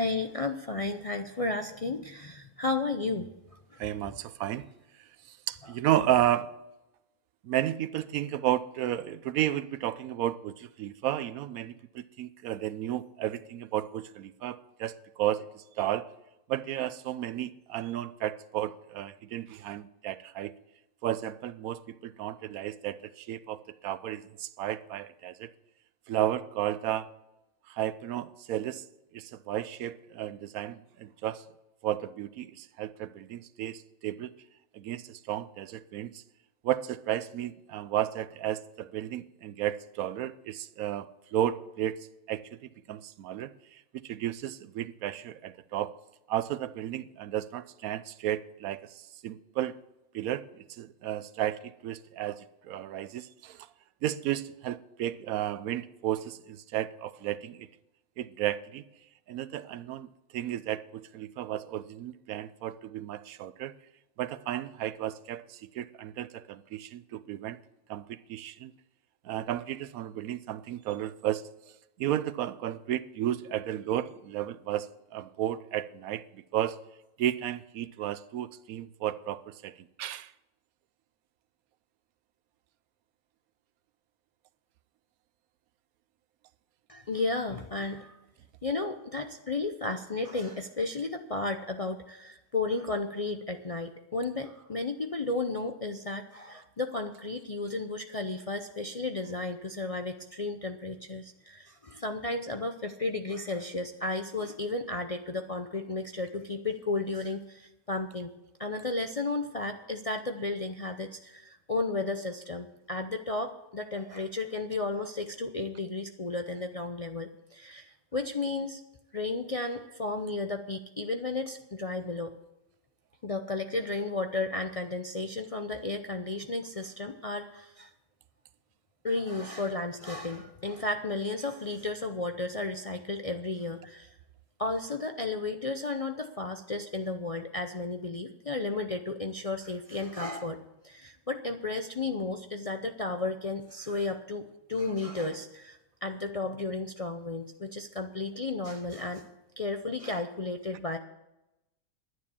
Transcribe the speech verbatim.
Hi, I'm fine. Thanks for asking. How are you? I am also fine. You know, uh, many people think about uh, today we'll be talking about Burj Khalifa. You know, many people think uh, they knew everything about Burj Khalifa just because it is tall, but there are so many unknown facts about uh, hidden behind that height. For example, most people don't realize that the shape of the tower is inspired by a desert flower called the Hypnocelis. It's a Y-shaped uh, design uh, just for the beauty. It's helped the building stay stable against the strong desert winds. What surprised me uh, was that as the building uh, gets taller, its uh, floor plates actually become smaller, which reduces wind pressure at the top. Also, the building uh, does not stand straight like a simple pillar. It's uh, slightly twist as it uh, rises. This twist helps break uh, wind forces instead of letting it hit directly. Another unknown thing is that Burj Khalifa was originally planned for to be much shorter, but the final height was kept secret until the completion to prevent competition uh, competitors from building something taller first. Even the con- concrete used at the lower level was uh, poured at night because daytime heat was too extreme for proper setting. Yeah, and you know, that's really fascinating, especially the part about pouring concrete at night. One pe- many people don't know is that the concrete used in Burj Khalifa is specially designed to survive extreme temperatures. Sometimes above fifty degrees Celsius, ice was even added to the concrete mixture to keep it cool during pumping. Another lesser known fact is that the building has its own weather system. At the top, the temperature can be almost six to eight degrees cooler than the ground level, which means rain can form near the peak even when it's dry below. The collected rainwater and condensation from the air conditioning system are reused for landscaping. In fact, millions of liters of waters are recycled every year. Also, the elevators are not the fastest in the world, as many believe. They are limited to ensure safety and comfort. What impressed me most is that the tower can sway up to two meters at the top during strong winds, which is completely normal and carefully calculated by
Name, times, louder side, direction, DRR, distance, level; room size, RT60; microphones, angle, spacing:
voice 1, 0.0-3.3 3.7-3.8 86.9-88.2 88.6-108.3 108.6-118.8 119.1-122.3 123.2-127.9 129.0-134.1 134.6-140.6 140.8-149.2 149.6-151.0, left 3 dB, 40° left, 5 dB, 0.5 m, -33 dB
voice 2, 3.8-4.7 5.0-6.6 7.4-16.1 16.5-20.5 21.0-25.5 26.1-27.1 27.7-28.8 29.1-31.4 31.8-34.3 34.7-36.2 36.6-45.9 46.3-49.8 50.1-53.7 54.0-57.7 58.2-58.8 59.3-63.7 64.2-67.6 67.9-68.7 69.2-71.7 72.0-76.8 77.2-80.3, right 12 dB, 80° right, 16 dB, 1.1 m, -33 dB
11.0 x 9.7 x 6.9 m, 0.92 s
omnidirectional pair, 1.5 m